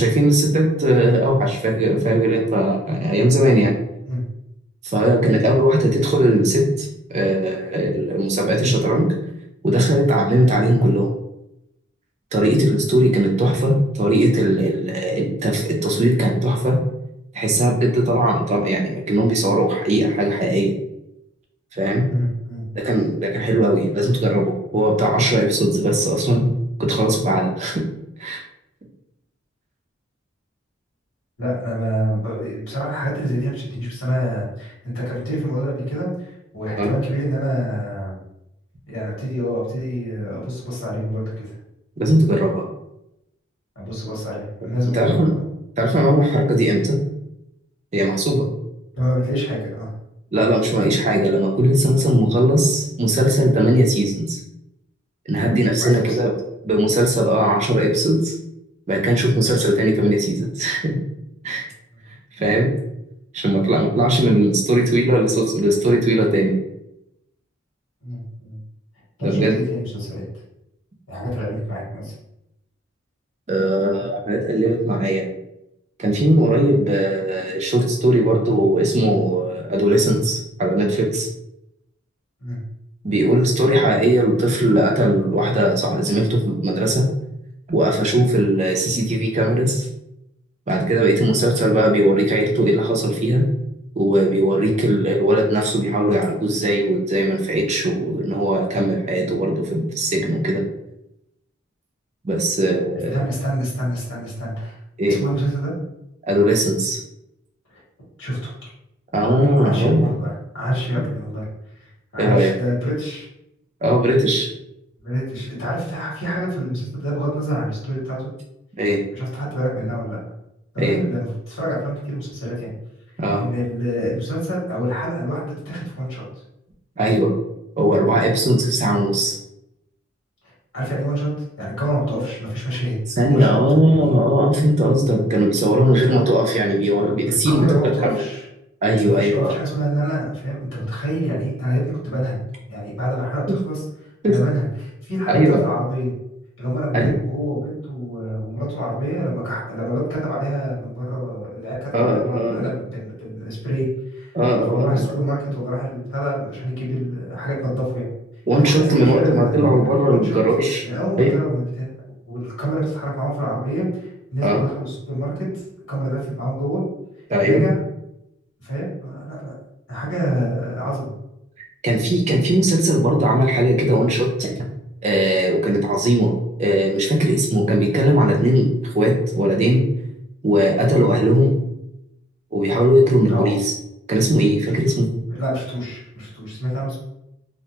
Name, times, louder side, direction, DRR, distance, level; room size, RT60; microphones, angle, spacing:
voice 1, 0.0-3.7 4.8-9.1 9.6-11.1 12.3-16.8 17.3-20.7 21.7-22.1 22.7-26.4 26.8-27.8 28.2-28.4 36.8-36.9 42.0-42.7 44.9-45.3 45.8-47.0 47.9-48.4 50.3-54.4 55.3-56.3 56.6-58.3 58.9-61.0 61.4-61.7 62.4-62.7 63.3-66.5 69.2-69.6 73.5-75.3 76.0-81.3 83.0-87.1 87.7-89.9 90.7-93.4 94.0-100.6 102.2-103.2 105.0-105.2 106.3-107.0 109.1-110.2 112.2-112.5 113.8-114.5 118.8-119.0 120.8-121.0 123.2-123.4 127.0-127.3 127.8-129.4 133.2-137.7 138.0-138.2 138.8-139.5 143.5-143.6 144.2-144.4 145.3-145.6 146.9-147.1 151.9-152.7 154.3-155.1 158.5-160.8 161.2-161.3 164.4-164.6 167.3-167.7 171.8-174.6 175.0-176.3 176.6-179.8 180.4-181.6 182.5-183.7 184.1-185.1, right 1 dB, 35° right, 1 dB, 0.4 m, -18 dB
voice 2, 22.1-22.6 31.4-38.2 38.9-41.5 43.7-45.4 48.9-49.9 55.8-56.2 59.4-59.6 68.0-68.6 69.3-70.2 71.1-72.1 82.4-82.6 103.1-104.8 105.1-105.7 107.7-107.8 108.2-108.5 109.6-111.4 111.8-113.3 115.0-118.3 119.1-120.2 120.7-122.7 123.4-126.2 130.4-131.3 131.6-133.6 133.8-134.1 137.2-138.5 139.0-142.4 142.7-143.8 144.2-146.1 146.6-154.3 154.7-158.1 158.6-160.4 160.8-161.9 162.3-165.6 165.9-166.8 167.4-167.8 168.6-169.5 169.9-171.1 183.3-183.5 185.3-187.0, equal, 80° left, -6 dB, 1.3 m, -26 dB
2.5 x 2.2 x 2.8 m, 0.83 s
head